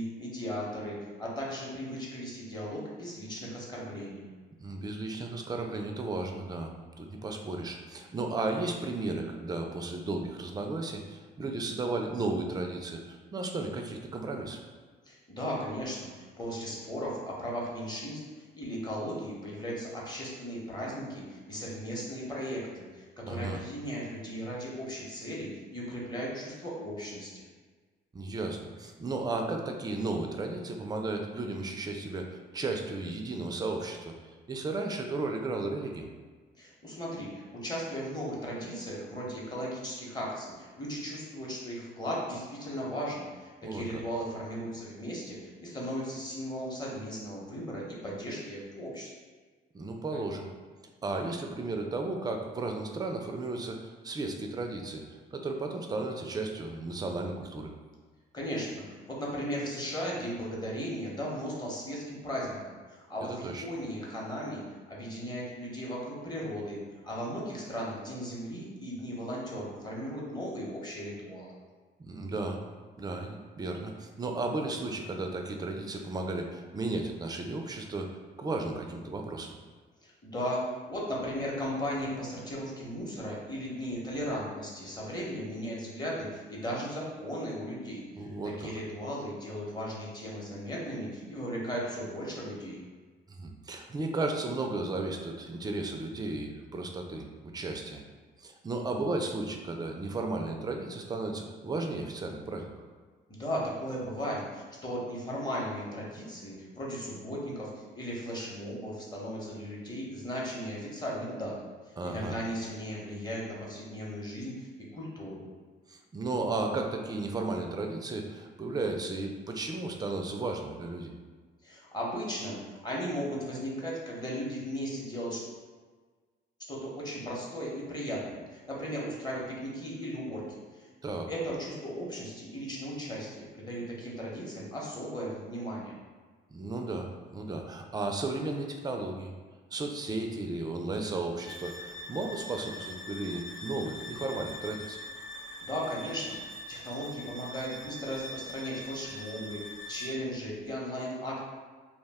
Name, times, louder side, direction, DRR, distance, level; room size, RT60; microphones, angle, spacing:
voice 1, 0.0-4.3 15.1-27.4 36.6-49.1 50.1-50.2 58.3-64.6 64.9-71.5 80.0-88.3 88.6-92.8 103.3-111.6 111.9-115.4 121.6-125.4 126.7-130.9 131.3-135.9 145.6-151.4, equal, 20° left, -4 dB, 0.8 m, -36 dB
voice 2, 4.6-6.7 7.0-14.6 23.3-23.6 28.1-34.1 34.5-36.1 43.6-44.0 49.7-50.5 51.0-57.7 63.2-63.6 72.0-72.6 73.0-78.1 78.4-79.5 88.2-88.7 93.3-98.0 98.4-102.7 112.0-112.3 115.9-121.1 131.0-131.3 136.5-139.3 139.7-145.0, right 2 dB, 20° right, 3 dB, 0.3 m, -34 dB
sound 1, 141.5-150.3, left 1 dB, 80° left, 0.9 m, -43 dB
2.3 x 2.2 x 3.4 m, 1.4 s
cardioid pair, 90°, 20 cm